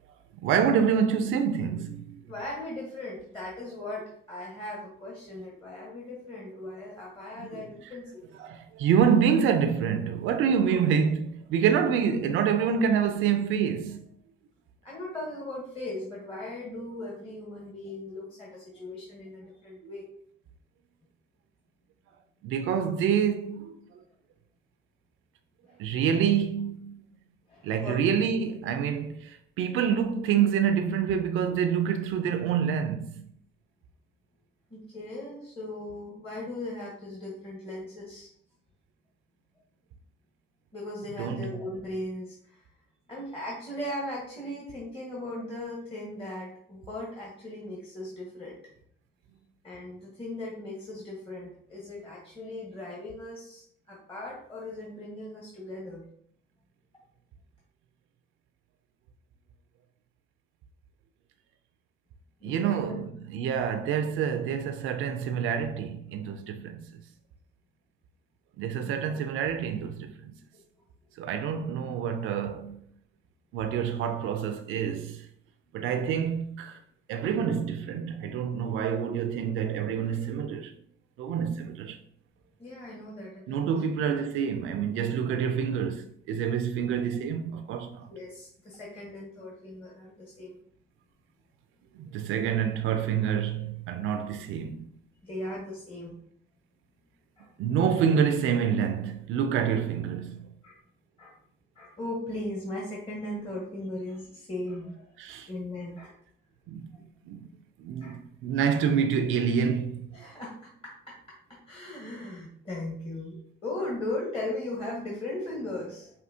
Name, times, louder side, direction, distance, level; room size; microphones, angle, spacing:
voice 1, 0.4-2.2 7.4-7.7 8.4-14.0 22.4-24.0 25.8-27.0 27.6-33.3 41.2-41.5 62.4-67.0 68.6-70.3 71.2-72.8 73.5-75.3 75.7-76.8 77.1-80.7 81.2-82.0 83.5-88.1 91.9-94.9 97.6-100.5 105.2-105.5 106.7-106.9 107.3-107.5 107.8-110.3, right 7 dB, 85° right, 0.4 m, -27 dB
voice 2, 2.3-8.2 10.7-10.8 14.8-20.0 25.7-25.8 27.5-28.0 34.7-38.3 40.7-42.6 43.1-48.6 49.6-56.0 62.4-63.0 68.8-69.1 70.5-70.6 82.6-83.8 88.1-90.6 95.2-96.2 97.4-97.5 100.6-100.8 101.2-101.3 101.7-105.0 105.5-106.1 108.0-108.2 110.1-111.2 111.5-113.4 113.6-116.1, left 1 dB, 25° left, 1.3 m, -38 dB
5.6 x 2.7 x 2.7 m
cardioid pair, 90°, 20 cm